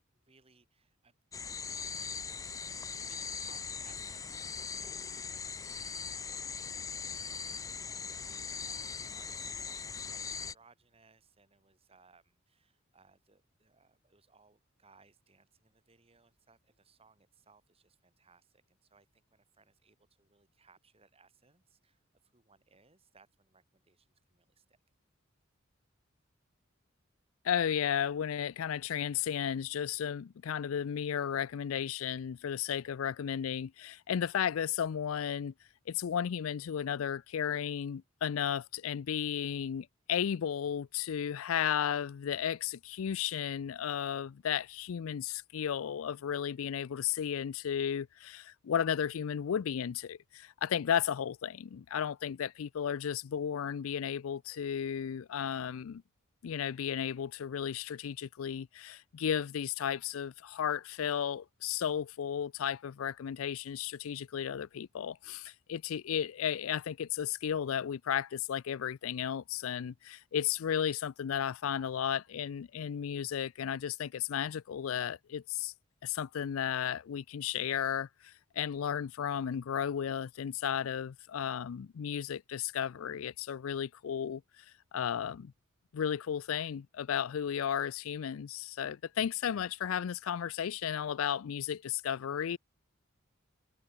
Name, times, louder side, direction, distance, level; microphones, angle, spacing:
voice 1, 0.1-1.2 2.6-24.8, right 4 dB, 30° right, 2.2 m, -66 dB
sound 1, 1.3-10.5, left 6 dB, 15° left, 0.4 m, -40 dB
voice 2, 27.4-35.5 35.9-56.0 56.4-75.7 76.0-84.7 84.9-85.5 85.9-92.6, left 8 dB, 85° left, 0.4 m, -34 dB
head